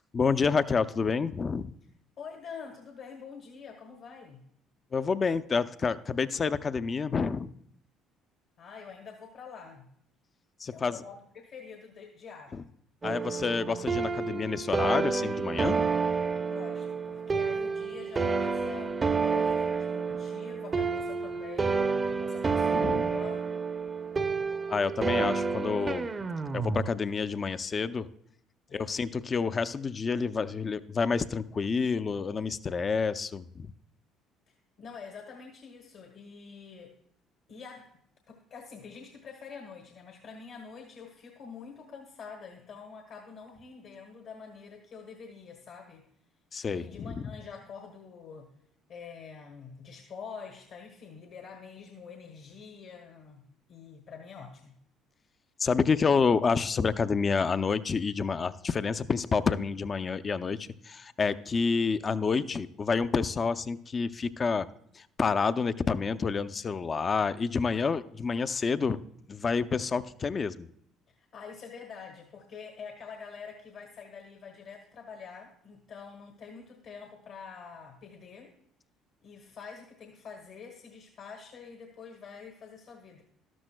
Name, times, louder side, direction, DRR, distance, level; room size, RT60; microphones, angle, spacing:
voice 1, 0.1-1.7 4.9-7.5 10.6-11.0 12.5-12.6 13.0-15.9 22.7-23.1 24.7-26.1 26.5-28.1 28.7-33.7 46.5-47.2 55.6-64.7 64.9-69.0 69.3-70.7, left 5 dB, 40° left, 13 dB, 0.5 m, -28 dB
voice 2, 2.2-4.4 8.6-9.9 10.7-12.6 16.4-23.4 28.7-28.8 34.5-36.9 37.5-37.9 38.3-46.1 46.7-48.5 48.9-54.7 71.1-78.5 79.2-83.2, left 6 dB, 65° left, 3 dB, 1.2 m, -46 dB
sound 1, 13.0-26.8, right 5 dB, 35° right, 0.6 m, -29 dB
12.5 x 12.5 x 2.2 m, 0.69 s
hypercardioid pair, 65°, 0 cm